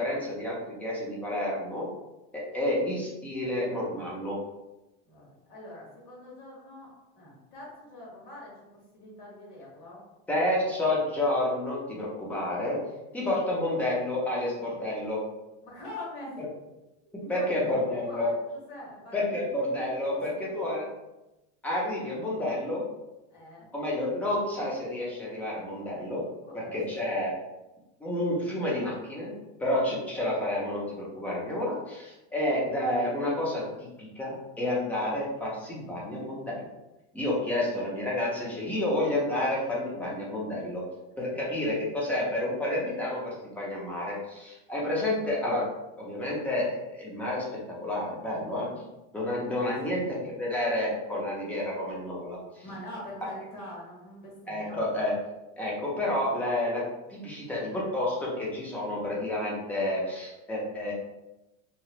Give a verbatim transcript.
differenza di altre chiese di Palermo, è, è in stile normanno. Vabbè. Allora, secondo giorno, eh, terzo giorno, mare, c'è possibilità di vederlo? Terzo giorno, non ti preoccupare, ti porto a Mondello, Alias Bordello. Ma come? Perché Bordello? Bordello? Cos'è? Perché Parli Bordello? Perché tu ar- toscano? arrivi a Mondello, Eh? o meglio, non sai se riesci ad arrivare a Mondello, Come perché si... c'è un fiume di macchine, però ce, ce la faremo, non ti preoccupare, mia amore. Ed è una cosa tipica è andare a farsi il bagno a Mondello. Io ho chiesto alla mia ragazza, dice, io voglio andare a farmi il bagno a Mondello, per capire che cos'è per un palermitano farsi il bagno a mare. Hai presente? Allora, ovviamente eh, il mare è spettacolare, bello, eh? Non ha, non ha niente a che vedere con la Riviera Romagnola. Ma no, per Ah, carità, non, non Ecco, bestemmiare. eh, ecco, però le- la tipicità di quel posto è che ci sono praticamente eh, eh,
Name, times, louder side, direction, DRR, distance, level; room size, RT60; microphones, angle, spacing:
voice 1, 0.0-1.9 2.3-4.4 10.3-12.8 13.1-15.2 16.4-16.5 17.3-18.3 19.1-20.8 21.6-22.8 23.7-26.2 26.5-27.3 28.0-29.3 29.6-36.7 37.1-40.8 41.2-45.7 46.0-47.5 47.8-48.7 49.1-52.6 54.5-55.1 55.6-60.9, left 1 dB, 5° left, -5 dB, 0.5 m, -30 dB
voice 2, 5.0-10.0 15.6-16.4 17.2-18.3 18.7-19.4 19.8-20.9 23.3-23.7 26.5-26.8 29.7-30.0 41.3-41.6 48.4-48.8 49.6-50.0 52.6-54.9, left 2 dB, 50° left, -4 dB, 1.4 m, -44 dB
2.8 x 2.4 x 3.0 m, 0.98 s
supercardioid pair, 160°, 35 cm